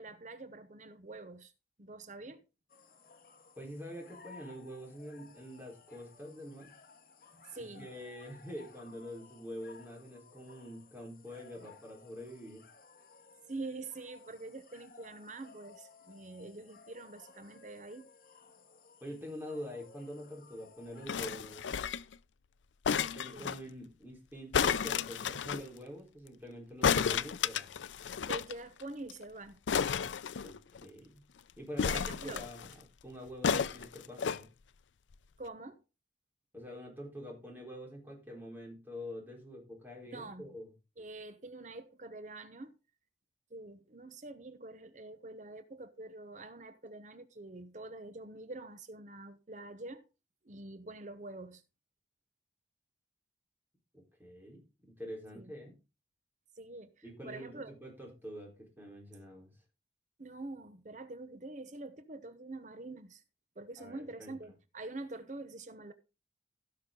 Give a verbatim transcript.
la playa para poner los huevos. ¿Vos sabías? Pues sí sabía que ponían los huevos en, el- en las costas del mar, Sí, que cuando los huevos nacen es como un campo de guerra para sobrevivir. sí, sí, porque ellos tienen que armar, pues eh, ellos inspiran básicamente de ahí. Oye, tengo una duda ahí, cuando la tortuga pone los huevos, ¿tiene como un instinto de con los huevos o simplemente los pone? Ella pone y se va. Sí. Y por Por ejemplo, ejemplo, la- con una huevo, ¿qué pasa? ¿cómo? O sea, una tortuga pone huevos en cualquier momento de su época de vida. No, O... eh, tiene una época del año que no sé bien cuál es, eh, cuál es la época, pero hay una época del año que todas ellas migran hacia una playa y ponen los huevos. Ok, Sí, interesante, ¿eh? sí. ¿Y cuál Por es el otro ejemplo, tipo de tortuga que me mencionabas? no, espera, tengo que te decir los tipos de tortugas marinas, porque A son muy ver, interesantes. cuenta. Hay una tortuga que se llama la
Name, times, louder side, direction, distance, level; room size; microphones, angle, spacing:
voice 1, 0.0-1.5 1.8-2.4 7.3-7.9 13.5-18.1 23.3-23.6 28.3-29.6 31.8-32.5 33.5-33.7 35.4-35.8 40.1-40.6 41.0-42.7 43.5-50.0 50.4-51.6 55.3-55.5 56.5-57.7 60.2-63.2 63.6-65.9, right 2 dB, 40° right, 0.9 m, -46 dB
sound 1, 2.7-21.6, left 4 dB, 50° left, 1.5 m, -58 dB
voice 2, 3.6-6.7 7.5-12.7 19.0-21.6 23.1-27.7 30.4-31.2 31.6-32.6 33.0-34.5 36.5-40.7 53.9-55.7 57.0-59.6 63.8-64.4, equal, 10° right, 4.1 m, -46 dB
sound 2, 21.1-22.1 22.8-23.6 24.5-25.6 26.8-28.5 28.8-28.9 29.1-29.2 29.7-30.8 31.8-32.7 33.4-34.4 35.1-35.2, left 7 dB, 90° left, 0.5 m, -32 dB
16.5 x 5.8 x 3.8 m
head